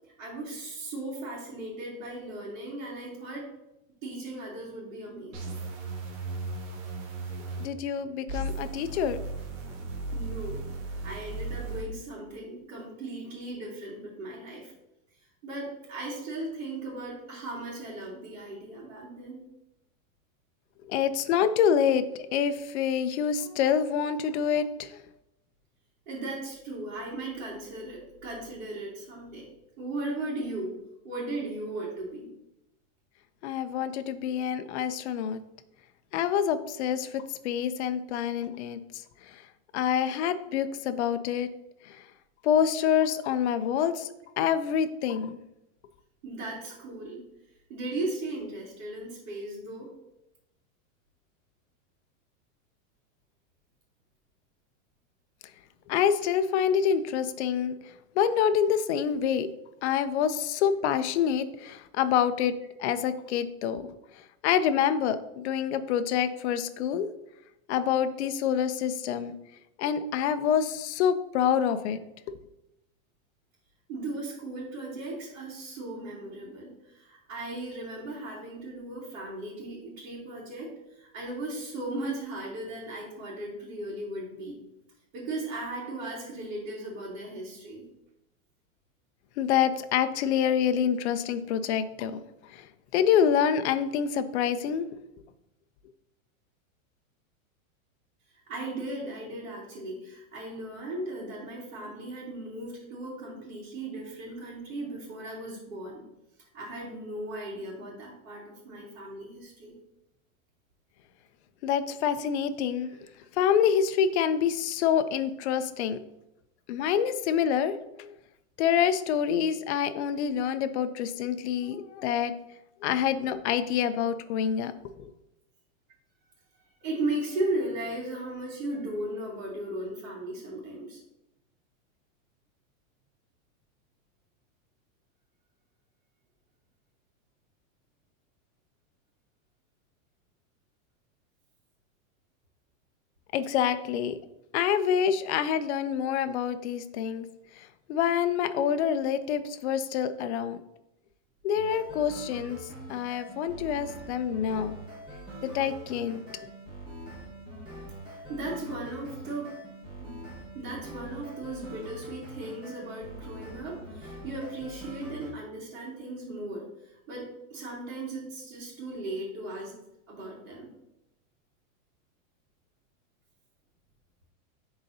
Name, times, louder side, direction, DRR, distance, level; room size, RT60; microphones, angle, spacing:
voice 1, 0.2-3.5 4.0-5.6 10.1-14.7 15.4-19.4 26.1-29.5 29.8-30.8 31.0-32.3 46.2-47.2 47.7-49.9 73.9-84.6 85.1-87.8 98.5-106.0 106.5-109.7 126.6-131.0 158.3-159.6 160.0-160.1 160.5-166.7 167.1-169.7 170.1-170.7, right 2 dB, 60° right, -9 dB, 2.3 m, -37 dB
sound 1, 5.3-7.6 8.3-11.8, right 2 dB, 40° right, 1.2 m, -36 dB
voice 2, 7.6-9.2 20.9-25.0 33.4-35.4 36.1-38.8 39.3-39.4 39.7-41.5 41.8-42.0 42.4-44.1 44.4-45.4 55.9-57.8 58.2-59.5 59.8-62.5 62.8-63.9 64.4-67.1 67.7-69.3 69.8-72.0 89.4-92.2 92.5-92.7 92.9-94.9 111.6-113.0 113.4-116.0 116.7-118.1 118.6-122.3 122.8-124.7 125.0-125.1 143.3-144.2 144.5-147.3 147.6-150.6 151.4-152.6 152.9-154.8 155.4-156.2, left 8 dB, 55° left, 10 dB, 0.6 m, -27 dB
sound 2, 151.5-165.3, right 1 dB, 10° right, 1.5 m, -43 dB
10.5 x 4.0 x 2.7 m, 0.87 s
supercardioid pair, 160°, 41 cm